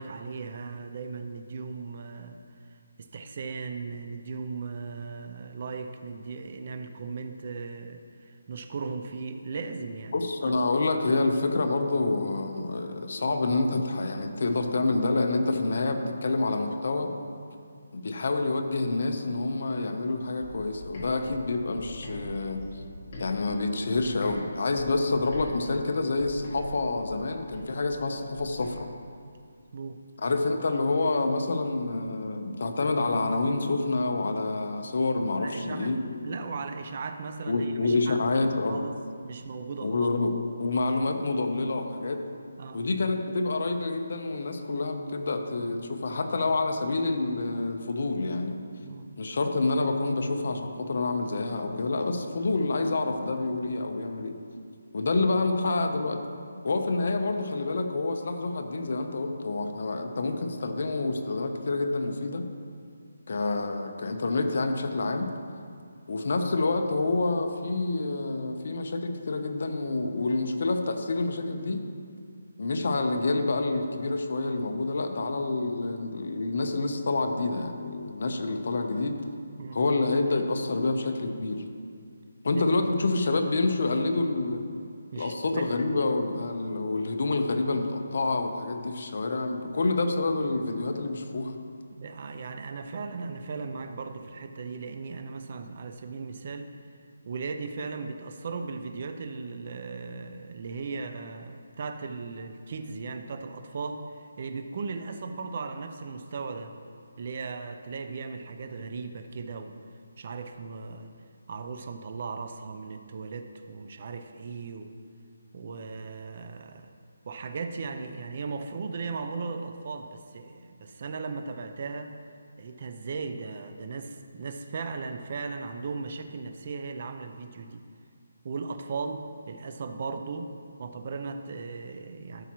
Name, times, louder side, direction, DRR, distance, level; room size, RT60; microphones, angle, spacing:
voice 1, 0.0-2.4 3.0-10.1 29.7-30.0 35.3-36.0 36.2-38.2 38.7-39.0 39.2-40.1 42.6-42.8 48.8-49.2 79.6-79.8 82.5-82.6 85.1-85.7 91.9-96.8 97.2-106.8 107.2-109.8 110.2-111.1 111.5-114.9 115.5-116.9 117.3-122.1 122.6-127.8 128.4-130.5 130.8-132.4, right 4 dB, 40° right, 7 dB, 0.5 m, -37 dB
voice 2, 10.1-17.1 17.9-22.6 23.2-28.9 30.2-36.3 37.5-38.9 39.8-42.2 42.7-48.7 49.2-54.3 54.9-56.2 56.6-62.4 63.3-65.3 66.1-71.8 72.6-79.2 79.7-81.6 82.4-84.6 85.2-91.6, left 3 dB, 55° left, 5 dB, 0.8 m, -28 dB
sound 1, 20.4-24.4 24.7-28.7, left 1 dB, 30° left, 2.2 m, -43 dB
12.5 x 7.0 x 3.0 m, 2.2 s
hypercardioid pair, 170°, 0 cm